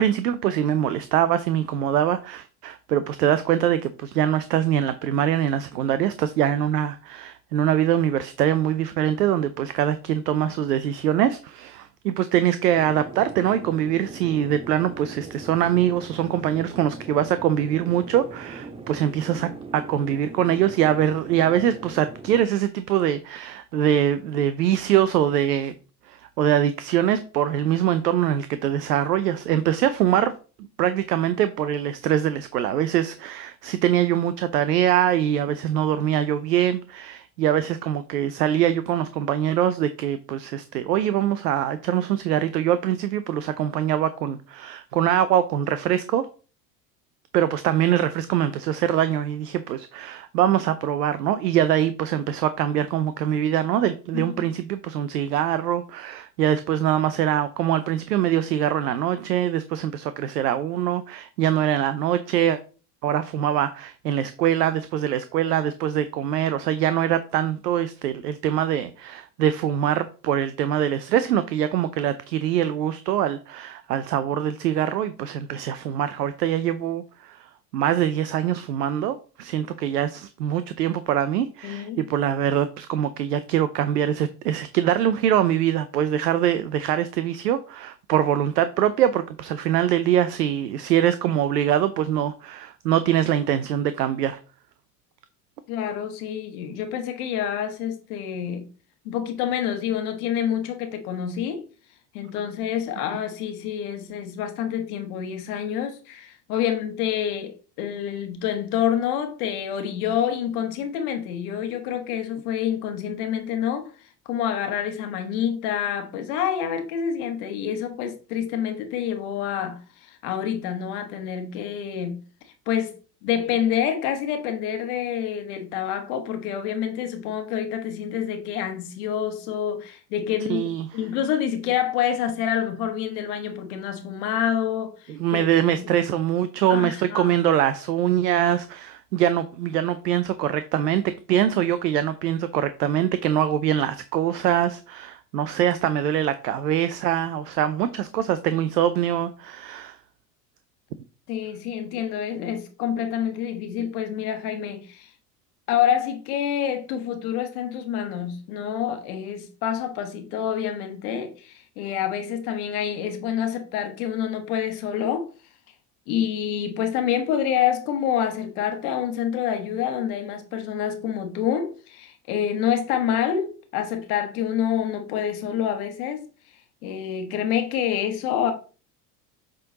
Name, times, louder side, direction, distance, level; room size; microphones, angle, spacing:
voice 1, 0.0-25.7 26.1-30.3 30.8-46.3 47.3-62.6 63.0-77.5 77.7-94.4 130.5-130.9 135.1-150.0, right 11 dB, 80° right, 0.6 m, -23 dB
sound 1, 12.7-22.4, right 4 dB, 10° right, 0.6 m, -40 dB
voice 2, 54.1-54.4 81.6-82.1 95.7-98.7 99.0-101.7 102.1-113.9 114.3-122.2 122.7-130.7 130.9-135.9 136.7-137.3 151.3-155.1 155.7-165.3 166.1-176.2 176.8-178.5, left 9 dB, 65° left, 1.5 m, -27 dB
7.5 x 3.7 x 3.9 m
hypercardioid pair, 75°, 48 cm